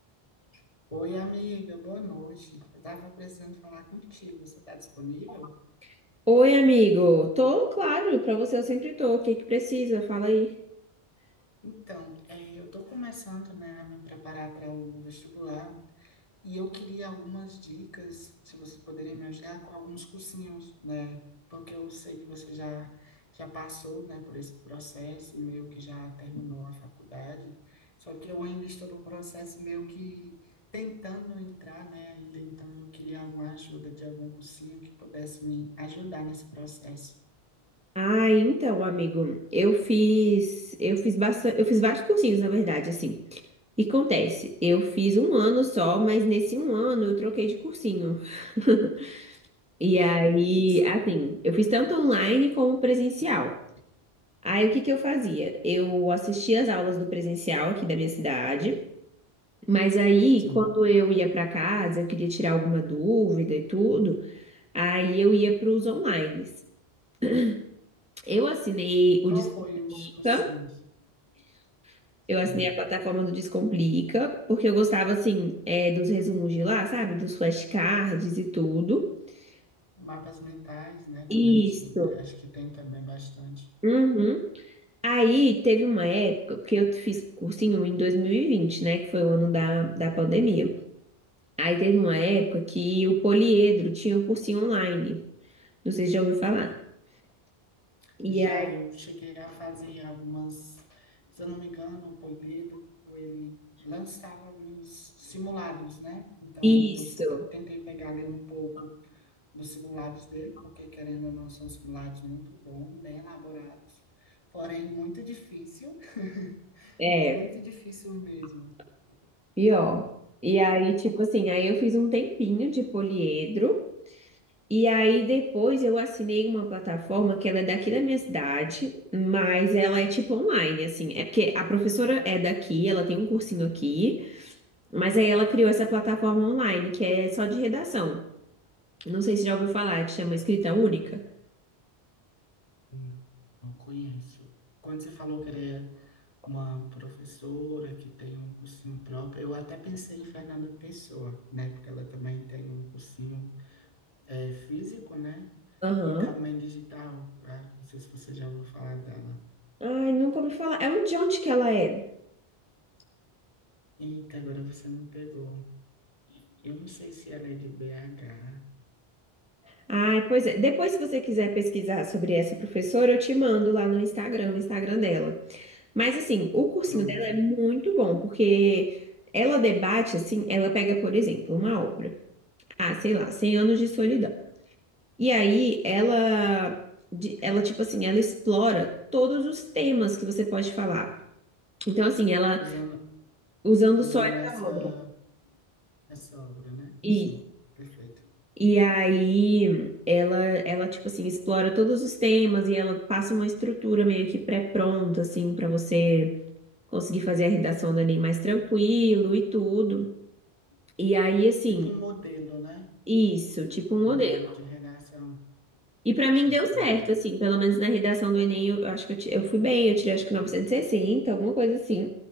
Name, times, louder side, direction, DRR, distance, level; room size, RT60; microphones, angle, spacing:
voice 1, 0.9-5.5 11.6-21.2 21.5-30.4 30.7-37.1 50.0-50.1 60.4-60.7 69.3-70.7 72.4-72.7 80.0-83.7 98.0-102.8 103.1-118.7 119.1-119.2 142.9-143.2 143.6-144.5 144.8-153.9 154.2-155.5 156.1-159.4 164.0-165.7 166.3-168.6 176.9-177.4 192.6-193.0 194.0-195.1 195.5-195.6 196.1-196.9 197.3-197.4 197.8-198.3 211.7-212.9 214.0-215.4 216.5-216.9, left 1 dB, 35° left, 3 dB, 1.8 m, -39 dB
voice 2, 6.3-10.5 37.9-43.4 43.8-49.4 49.8-53.6 54.4-58.8 59.7-64.4 64.7-66.5 67.2-67.6 68.3-69.4 69.9-70.5 71.8-71.9 72.3-79.1 81.3-82.1 83.8-84.7 85.0-90.7 91.6-95.2 95.8-96.8 98.2-98.7 106.6-107.4 117.0-117.4 119.6-120.1 120.4-124.3 124.7-134.5 134.9-138.2 139.0-141.2 155.8-156.3 159.8-162.0 169.9-179.0 179.3-182.1 182.8-184.4 185.2-186.8 187.1-191.1 191.8-192.6 193.6-194.9 197.0-197.3 198.6-206.4 206.9-210.1 211.0-211.9 213.1-214.5 216.0-222.1, right 1 dB, 5° right, 3 dB, 1.4 m, -24 dB
17.0 x 13.0 x 4.9 m, 0.73 s
omnidirectional pair, 1.1 m